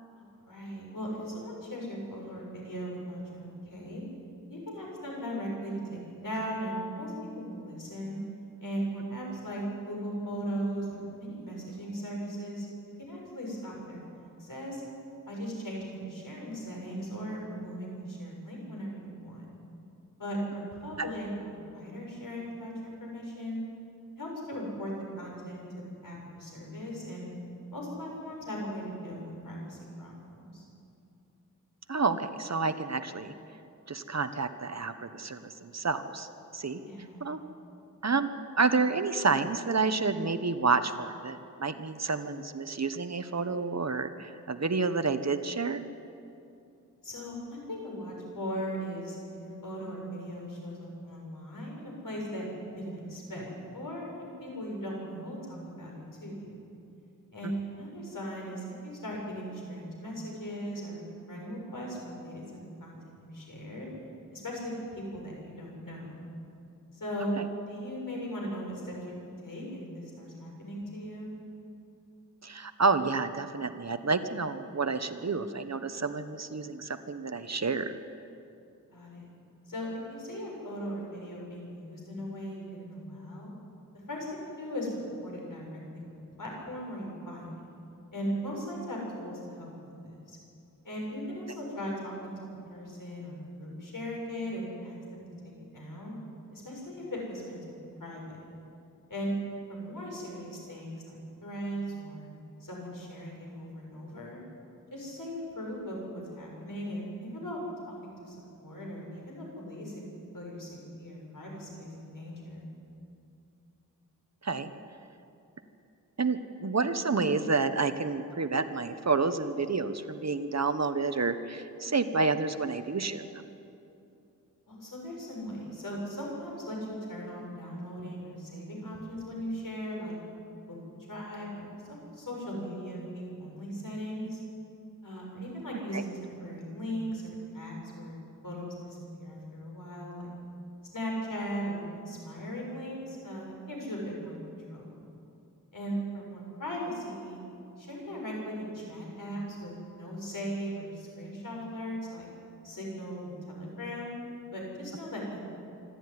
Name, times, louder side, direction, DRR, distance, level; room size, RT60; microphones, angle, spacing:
voice 1, 0.2-4.1 4.5-8.2 8.6-12.7 13.0-14.8 15.3-19.4 20.2-22.7 23.0-23.6 24.2-24.9 25.2-25.6 26.0-27.3 27.7-30.6 36.8-37.3 47.0-52.5 52.7-56.7 57.3-62.4 62.8-63.9 64.3-66.2 66.9-67.3 67.7-68.9 69.4-71.3 78.9-79.3 79.7-83.5 84.1-87.7 88.1-89.7 90.0-90.4 90.8-92.4 92.7-95.2 95.7-96.1 96.5-98.4 99.1-99.3 99.7-102.3 102.6-104.4 104.9-107.6 107.9-110.0 110.3-112.7 124.7-126.8 127.1-130.2 130.7-130.8 131.1-134.4 135.0-138.2 138.4-140.3 140.9-144.4 144.7-145.1 145.7-147.4 147.8-152.3 152.6-154.2 154.5-155.4, equal, 80° left, -2 dB, 6.7 m, -38 dB
voice 2, 31.9-33.3 33.9-36.8 37.2-37.4 38.0-38.3 38.6-45.8 67.4-67.5 72.4-78.0 114.4-114.7 116.2-123.4 135.9-136.0, right 4 dB, 55° right, 10 dB, 1.1 m, -29 dB
25.5 x 13.0 x 9.7 m, 2.6 s
wide cardioid pair, 80°, 32 cm